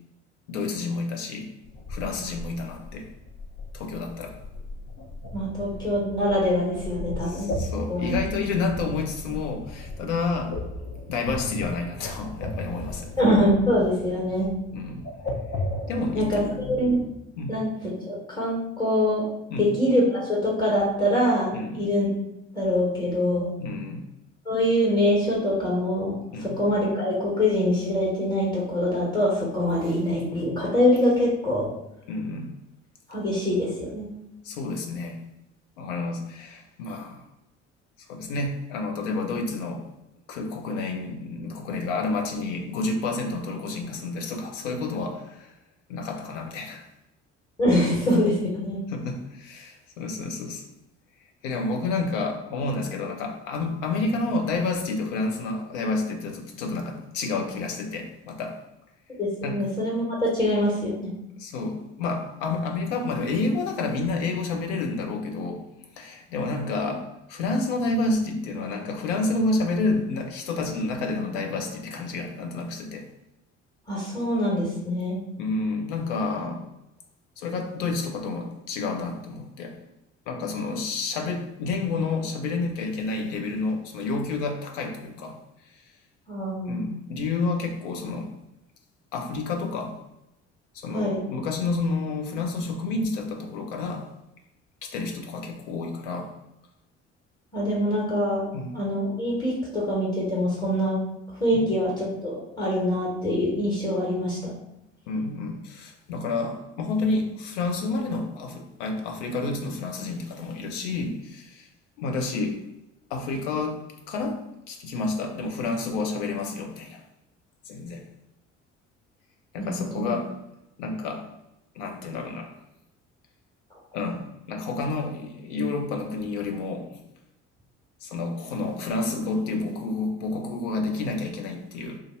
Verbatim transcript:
ドイツ人もいたしフランス人もいたなって、東京だったら。まあ東京ならではですよね、多分。そう意外といるなと思いつつも、ただダイバーシティではないなとやっぱり思います。そうですよね、うん、でもなんかなんていうんでしょう、観光できる場所とかだったらいるんだろうけど、うん、そういう名所とかもそこまで外国人に知られてないところだとそこまでいないっていう偏りが結構激しいですよね。そうですね、わかります。まあそうですね、あの例えばドイツの国内国内がある町に ごじゅっパーセント のトルコ人が住んでるとか、そういうことはなかったかなみたいな。そうですよね。そうそうそうそう。でも僕なんか思うんですけど、なんかアメリカのダイバーシティとフランスのダイバーシティってちょっとちょっとなんか違う気がしてて、また。ですね、それもまた違いますよね。そう、まあアメリカはまあ英語だからみんな英語喋れるんだろうけど、でもなんかフランスのダイバーシティっていうのはなんかフランス語が喋れる人たちの中でのダイバーシティって感じがなんとなくしてて。あ、そうなんですね。うん、なんかそれがドイツとかとも違うなと思って、なんかそのしゃべ言語の喋れなきゃいけないレベルのその要求が高いというか、うん、理由は結構そのアフリカとかその、はい、昔のそのフランスの植民地だったところから来てる人とか結構多いから。あ、でもなんか、うん、あの イーピックとか見ててもそんな雰囲気はちょっとあるなっていう印象がありました。うんうん、だから、まあ、本当にフランス生まれのアフ、アフリカルーツのフランス人って方もいるし、まあ、だしアフリカから来ました、でもフランス語は喋れますよみたいな、全然なんかそこがなんかなんていうんだろうな、うんなんか他のヨーロッパの国よりもそのこのフランス語っていう母国語、母国語ができなきゃいけないっていう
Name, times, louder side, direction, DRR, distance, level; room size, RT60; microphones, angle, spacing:
voice 1, 0.5-1.5 1.9-3.1 3.7-4.4 7.2-10.6 11.1-13.2 14.7-15.0 15.9-16.5 17.4-17.6 19.5-19.8 21.5-21.8 23.6-24.1 26.3-26.6 32.1-32.5 34.4-35.2 35.8-37.2 38.1-39.9 40.3-45.5 45.9-46.9 48.9-50.6 51.4-58.6 59.4-59.6 61.4-65.7 66.0-73.1 75.4-76.7 77.4-79.8 80.3-85.4 85.7-85.9 86.7-88.4 89.1-90.0 90.7-94.1 94.8-96.3 98.5-98.7 101.5-101.7 105.1-111.7 112.0-112.6 113.1-114.4 114.7-117.0 117.6-118.0 119.5-120.3 120.8-121.3 121.8-122.5 123.9-127.0 128.0-132.0, left 3 dB, 75° left, 3 dB, 0.6 m, -29 dB
sound 1, 1.6-17.0, left 2 dB, 45° left, 0.9 m, -36 dB
voice 2, 5.3-7.5 7.9-8.1 13.2-14.5 16.1-17.2 17.5-17.7 18.1-19.3 19.6-22.1 22.5-23.5 24.4-26.2 26.6-31.7 33.1-34.1 47.6-48.8 59.2-61.1 73.9-75.2 86.3-87.0 90.9-91.2 97.5-101.0 101.4-104.5 119.6-120.1, left 1 dB, 10° left, -5 dB, 1.3 m, -24 dB
2.5 x 2.5 x 4.1 m, 0.88 s
hypercardioid pair, 50°, 37 cm